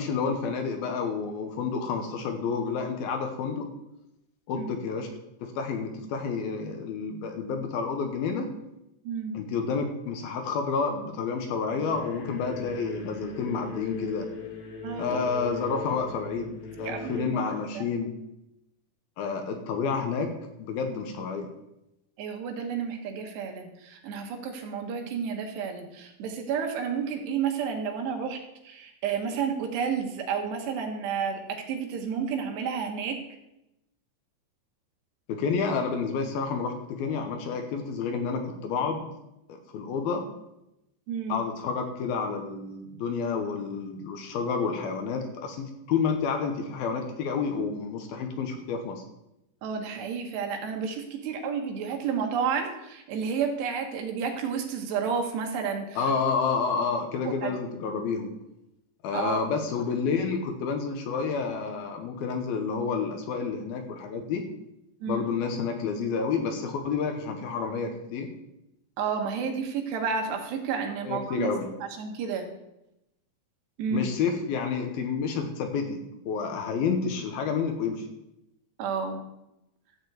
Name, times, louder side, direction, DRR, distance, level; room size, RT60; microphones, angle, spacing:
voice 1, 0.0-3.7 4.5-5.1 5.4-8.5 9.3-14.3 15.0-18.1 19.2-20.3 20.6-21.5 35.3-39.1 39.5-40.3 41.3-49.0 56.0-58.3 59.0-64.5 65.1-68.3 71.0-71.7 73.9-78.1, left 5 dB, 70° left, 5 dB, 2.8 m, -29 dB
voice 2, 9.1-9.4 14.8-15.1 16.8-17.4 17.8-17.9 22.2-33.2 41.1-41.4 49.6-56.1 57.2-57.7 59.1-59.4 65.0-65.3 69.0-71.5 72.0-72.5 73.8-74.1 78.8-79.2, right 6 dB, 85° right, 4 dB, 3.5 m, -31 dB
sound 1, 11.8-17.2, left 3 dB, 55° left, 2.4 m, -40 dB
13.5 x 5.1 x 8.0 m, 0.88 s
omnidirectional pair, 4.9 m